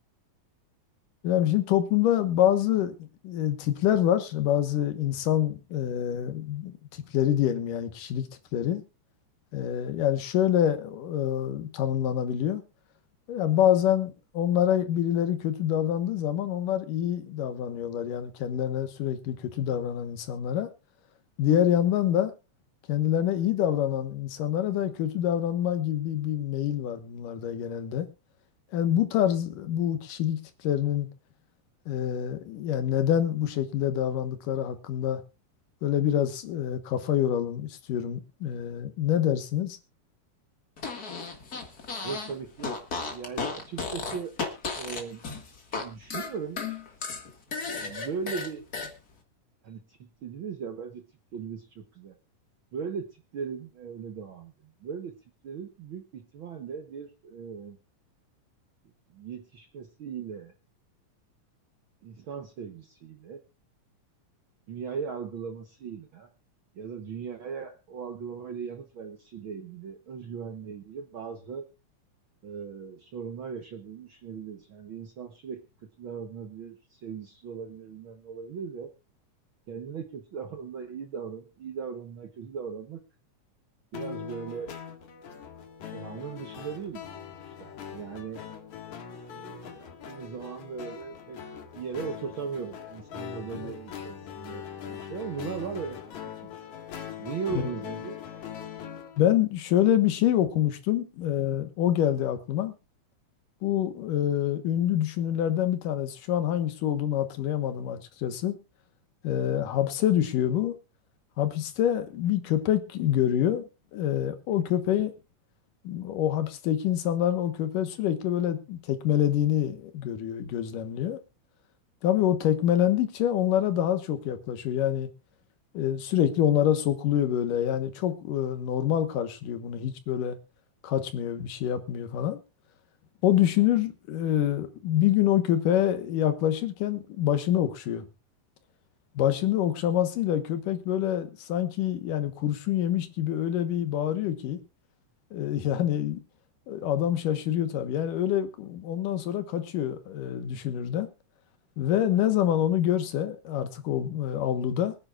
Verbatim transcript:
Yani şimdi toplumda bazı e, tipler var, bazı insan e, tipleri diyelim yani kişilik tipleri. E, Yani şöyle e, tanımlanabiliyor. Yani bazen onlara birileri kötü davrandığı zaman onlar iyi davranıyorlar. Yani kendilerine sürekli kötü davranan insanlara. Diğer yandan da kendilerine iyi davranan insanlara da kötü davranma gibi bir meyil var bunlarda genelde. Yani bu tarz bu kişilik tiplerinin e, yani neden bu şekilde davrandıkları hakkında böyle biraz e, kafa yoralım istiyorum. E, ne dersiniz? Yok tabii ki yok. Yani açıkçası e, düşünüyorum. Böyle bir hani tip dediniz ya bence tip kelimesi çok güzel. Böyle tiplerin e, öyle devam ediyor. Böyle tiplerin büyük bir ihtimalle bir e, yetişmesiyle, insan sevgisiyle, dünyayı algılamasıyla ya da dünyaya o algılamayla yanıt vermesiyle ilgili, özgüvenle ilgili bazı e, sorunlar yaşadığını düşünebiliriz. Yani bir insan sürekli kötü davranabilir, sevgisiz olabilir, bilmem ne olabilir de kendine kötü davranma, iyi davran, iyi davranma, kötü davranmak biraz böyle doğanın dışında değil mi? İşte yani aynı zamanda öyle pek yere oturtamıyorum insan modelleri içerisinde. Buna var ya. Niye öyleyiz dedi? Ben şöyle bir şey okumuştum. E, o geldi aklıma. Bu e, ünlü düşünürlerden bir tanesi. Şu an hangisi olduğunu hatırlayamadım açıkçası. E, hapse düşüyor bu. Hapiste bir köpek görüyor. E, o köpeği o hapisteki insanların o köpeği sürekli böyle tekmelediğini görüyor, gözlemliyor. Tabii o tekmelendikçe onlara daha çok yaklaşıyor. Yani e, sürekli onlara sokuluyor böyle. Yani çok e, normal karşılıyor bunu. Hiç böyle kaçmıyor, bir şey yapmıyor falan. O düşünür e, bir gün o köpeğe yaklaşırken başını okşuyor. Başını okşamasıyla köpek böyle sanki yani kurşun yemiş gibi öyle bir bağırıyor ki e, yani adam şaşırıyor tabii. Yani öyle ondan sonra kaçıyor e, düşünürden. Ve ne zaman onu görse artık o e, avluda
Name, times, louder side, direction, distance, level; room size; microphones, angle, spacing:
voice 1, 1.2-2.9 3.2-8.8 9.5-12.6 13.3-20.7 21.4-22.3 22.9-28.1 28.7-31.1 31.9-35.2 35.8-39.8 93.6-93.7 99.2-102.7 103.6-108.6 109.2-110.8 111.4-115.1 115.8-121.2 122.0-125.1 125.7-130.4 130.8-132.4 133.2-138.1 139.2-144.6 145.3-146.2 146.7-151.1 151.8-154.9, left 11 dB, 90° left, 2.9 m, -26 dB
Fart, 40.8-42.3 42.6-45.8 46.1-48.9, left 4 dB, 35° left, 1.9 m, -34 dB
voice 2, 42.0-42.8 43.1-44.3 44.8-45.2 45.7-46.6 47.7-48.6 49.6-51.0 51.3-52.1 52.7-55.1 55.4-57.8 59.1-60.5 62.0-63.4 64.7-66.3 66.7-71.7 72.4-75.6 76.0-78.9 79.7-83.0 83.9-84.7 85.9-87.0 87.4-88.4 89.3-91.4 91.7-96.5 97.2-98.2, right 6 dB, 65° right, 1.3 m, -38 dB
sound 1, 83.9-99.2, left 8 dB, 65° left, 3.0 m, -41 dB
24.5 x 9.8 x 2.4 m
omnidirectional pair, 3.7 m